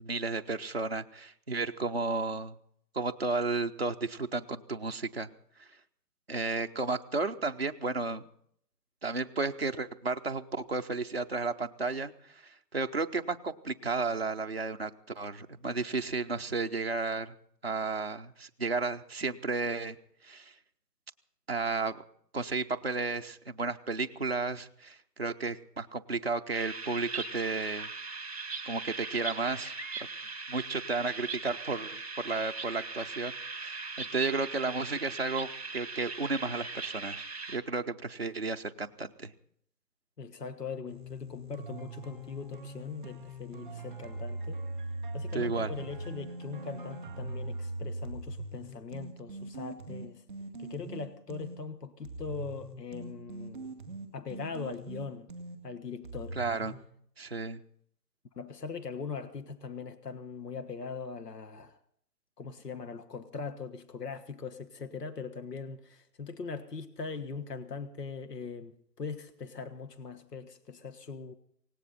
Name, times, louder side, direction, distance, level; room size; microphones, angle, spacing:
voice 1, 0.0-2.6 2.9-5.3 5.6-5.7 6.3-8.2 9.0-17.3 17.6-20.0 20.2-20.5 21.5-22.0 22.3-27.9 28.6-29.8 30.5-39.3 45.3-45.7 56.3-56.7 57.2-57.6, right 3 dB, 40° right, 0.5 m, -33 dB
sound 1, 26.5-37.6, right 4 dB, 20° right, 1.1 m, -40 dB
voice 2, 40.2-44.6 45.1-50.2 50.6-53.7 54.1-55.3 55.6-56.4 58.3-61.8 62.4-71.3, left 5 dB, 70° left, 1.5 m, -41 dB
sound 2, 40.9-51.6 52.0-55.6 56.0-56.8, right 2 dB, ahead, 1.4 m, -41 dB
18.0 x 17.5 x 4.1 m
hypercardioid pair, 175°, 49 cm